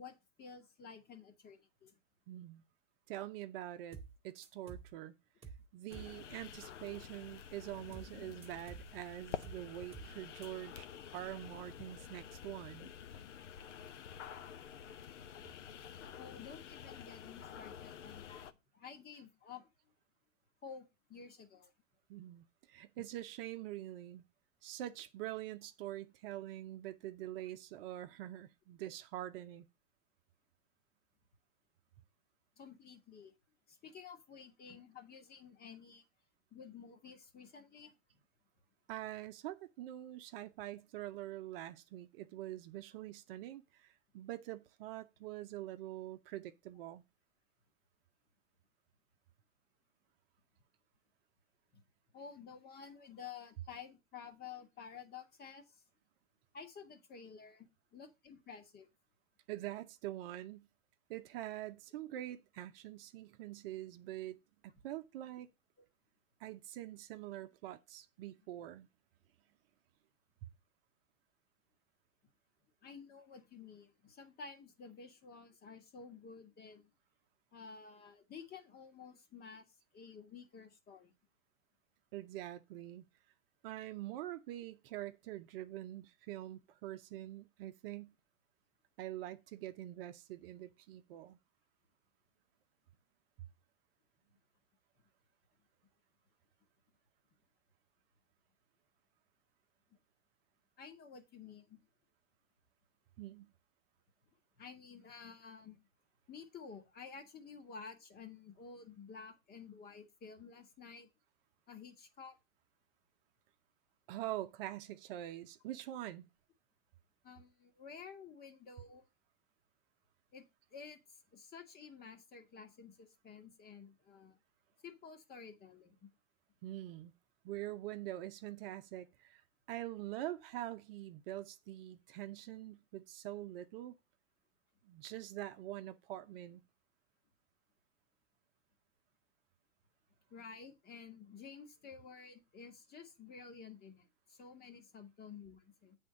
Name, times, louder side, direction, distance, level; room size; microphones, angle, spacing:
voice 1, 0.0-2.0 16.2-19.7 20.6-21.7 32.6-33.3 33.7-36.0 36.5-37.9 51.7-51.8 52.1-55.8 56.5-58.9 72.8-76.9 77.5-79.6 79.9-81.1 100.8-101.8 104.6-105.8 106.3-111.1 111.7-112.4 117.2-119.0 120.3-120.4 120.7-124.4 124.8-126.1 140.3-146.0, left 6 dB, 25° left, 1.5 m, -52 dB
voice 2, 2.3-2.6 3.1-4.0 4.2-5.1 5.7-10.9 11.1-12.9 22.1-24.2 24.6-29.7 38.9-47.0 59.5-60.7 61.1-64.4 64.6-65.5 66.4-68.9 82.1-83.0 83.6-88.2 89.0-91.4 103.2-103.5 114.1-116.3 126.6-127.1 127.4-129.4 129.7-133.9 134.8-136.6, right 14 dB, 45° right, 0.8 m, -45 dB
sound 1, 3.9-4.2 4.4-4.9 5.4-5.7 5.9-6.2 7.9-8.2 8.4-8.9 9.4-9.7 9.9-10.2 10.4-10.5, right 5 dB, 15° right, 1.4 m, -50 dB
sound 2, 5.9-18.5, left 8 dB, 65° left, 0.9 m, -49 dB
8.3 x 3.6 x 6.7 m
hypercardioid pair, 105°, 38 cm